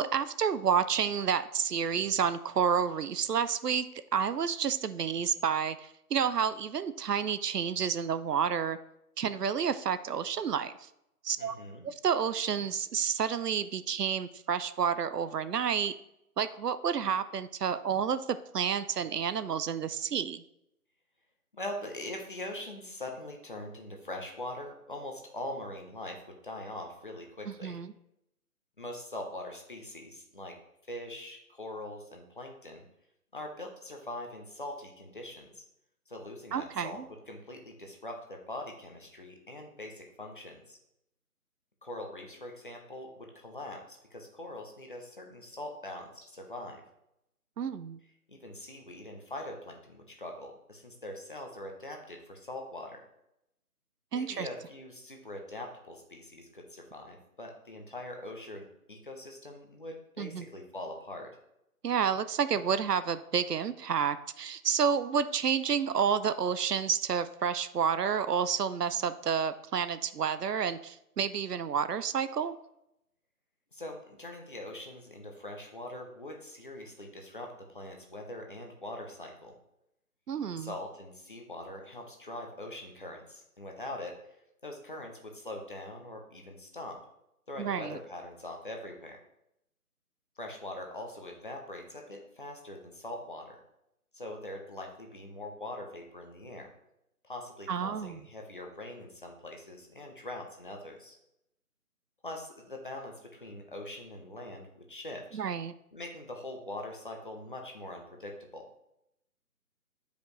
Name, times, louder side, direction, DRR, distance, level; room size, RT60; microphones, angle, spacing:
voice 1, 0.0-3.9 4.1-8.8 9.2-10.7 11.2-11.5 11.8-15.9 16.4-18.2 18.5-20.4 27.6-27.9 36.5-37.0 47.6-48.0 54.1-54.5 60.2-60.4 61.8-72.6 80.3-80.7 87.6-88.0 97.7-98.2 105.3-105.7, right 7 dB, 90° right, 13 dB, 0.6 m, -30 dB
voice 2, 11.4-11.8 21.5-27.8 28.8-30.6 30.9-32.8 33.3-35.6 36.1-40.8 41.8-46.8 48.3-53.0 54.1-61.3 73.7-79.5 80.6-84.2 84.6-87.0 87.5-89.2 90.4-93.6 94.1-96.7 97.2-101.2 102.2-105.4 105.9-108.7, left 1 dB, 35° left, 2 dB, 0.9 m, -42 dB
9.2 x 5.1 x 3.1 m, 0.81 s
figure-of-eight pair, 165°, 46 cm